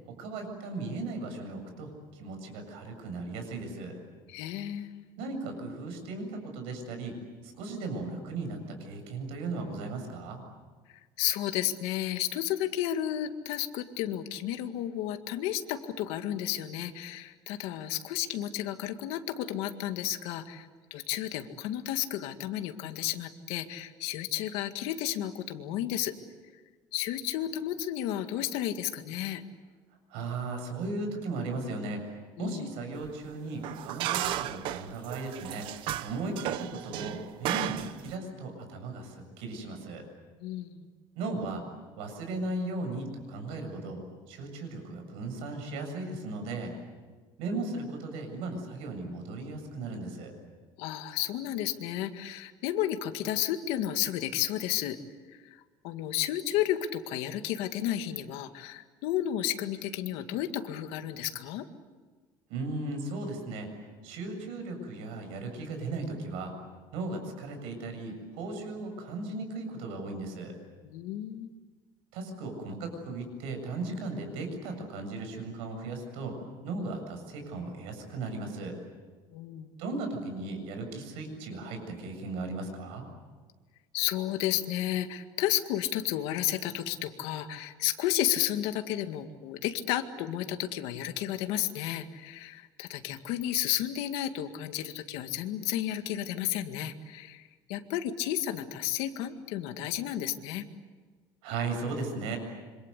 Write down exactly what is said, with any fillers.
他は一旦見えない場所に置くと気持ちが軽くなりやすいです。へえ。何か工夫してみたことでしたり、少しでも楽になった経験というのはございますか？そうですね。一つだけやるタスクっていうのを決める方法は試したことがあるんですよね。ただ、少し気持ちが軽くなったこともあったんですが、途中で他のタスクが頭に浮かんでしまって、集中が切れてしまうことも多いんです。集中を保つにはどうしたらいいですかね。ああ、そういう時もありますよね。もし作業中に他のタスクが浮かんだ場合ですね、思いついたことをメモに書き出すと頭がすっきりします。うん。脳は忘れないようにと考えるほど集中力が分散しやすいですので、メモすることで今の作業に戻りやすくなるんです。ああ、そうなんですね。メモに書き出すっていうのはすぐできそうです。あの、集中力とかやる気が出ない日には、脳の仕組み的にはどういった工夫があるんですか？うーん、そうですね。集中力ややる気が出ないときは、脳が疲れていたり、報酬を感じにくいことが多いんです。うーん。タスクを細かく区切って短時間でできたと感じる瞬間を増やすと、脳が達成感を得やすくなります。うん。どんな時にやる気スイッチが入った経験がありますか？そうですね。タスクを一つ終わらせた時とか、少し進んだだけでもこうできたと思えた時はやる気が出ますね。ただ逆に進んでいないと感じる時は全然やる気が出ませんね。やっぱり小さな達成感っていうのは大事なんですね。はい、そうですね。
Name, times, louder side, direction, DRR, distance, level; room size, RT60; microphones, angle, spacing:
voice 1, 0.1-4.0 5.2-7.2 7.4-10.4 30.1-32.1 32.4-35.7 36.0-40.0 41.2-41.6 41.9-44.0 44.3-46.7 47.4-50.3 62.5-63.7 64.0-66.5 66.9-70.5 72.1-76.4 76.6-78.8 79.8-83.1 101.4-102.4, right 3 dB, 80° right, 5 dB, 7.4 m, -36 dB
voice 2, 4.3-5.0 11.2-26.1 26.9-29.4 32.4-32.7 40.4-40.9 50.8-55.0 55.3-61.7 70.8-71.5 79.3-79.7 83.9-100.7, left 12 dB, 85° left, 7 dB, 2.0 m, -32 dB
sound 1, 33.0-33.1 33.6-38.1, right 13 dB, 60° right, 1.1 m, -34 dB
27.0 x 26.0 x 8.3 m, 1.4 s
cardioid pair, 170°, 10 cm